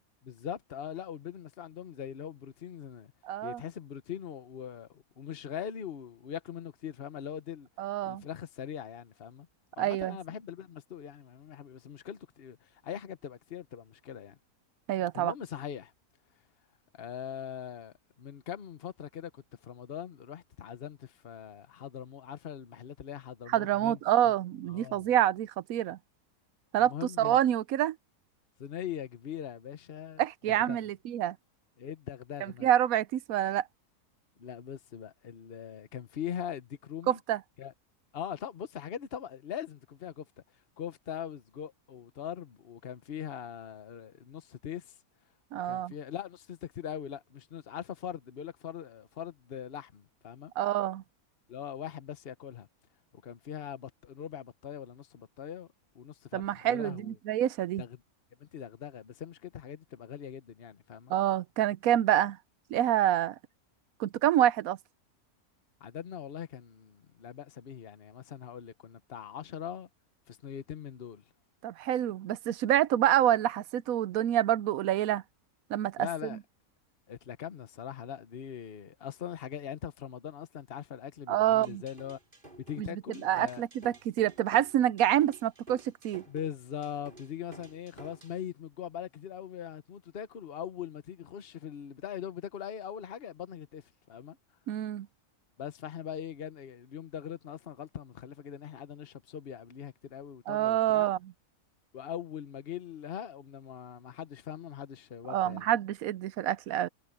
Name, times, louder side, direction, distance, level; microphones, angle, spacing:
voice 1, 0.2-3.1 3.4-7.7 8.0-9.5 9.8-14.4 15.1-15.9 16.9-24.0 24.2-24.3 24.7-25.1 26.8-27.4 28.6-30.8 31.8-32.7 34.4-37.2 37.6-37.7 38.1-40.3 40.8-44.9 45.5-50.5 51.5-52.7 53.1-55.7 55.9-57.2 57.8-58.0 58.4-61.2 65.8-69.9 70.3-71.2 76.0-76.4 77.1-82.2 82.7-83.6 86.3-94.4 95.6-101.1 101.9-105.7, left 9 dB, 45° left, 1.1 m, -41 dB
voice 2, 3.2-3.6 7.8-8.2 9.8-10.2 14.9-15.3 23.5-26.0 26.7-26.9 27.2-27.9 30.2-31.4 32.6-33.6 37.1-37.4 45.5-45.9 50.6-51.0 56.3-57.8 61.1-62.4 62.7-63.3 64.0-64.8 71.6-75.2 75.7-76.4 81.3-81.8 82.8-82.9 83.2-86.2 94.7-95.1 100.5-101.2 105.3-106.9, right 12 dB, 75° right, 1.0 m, -27 dB
sound 1, 81.5-88.4, right 2 dB, 35° right, 5.0 m, -53 dB
omnidirectional pair, 1.6 m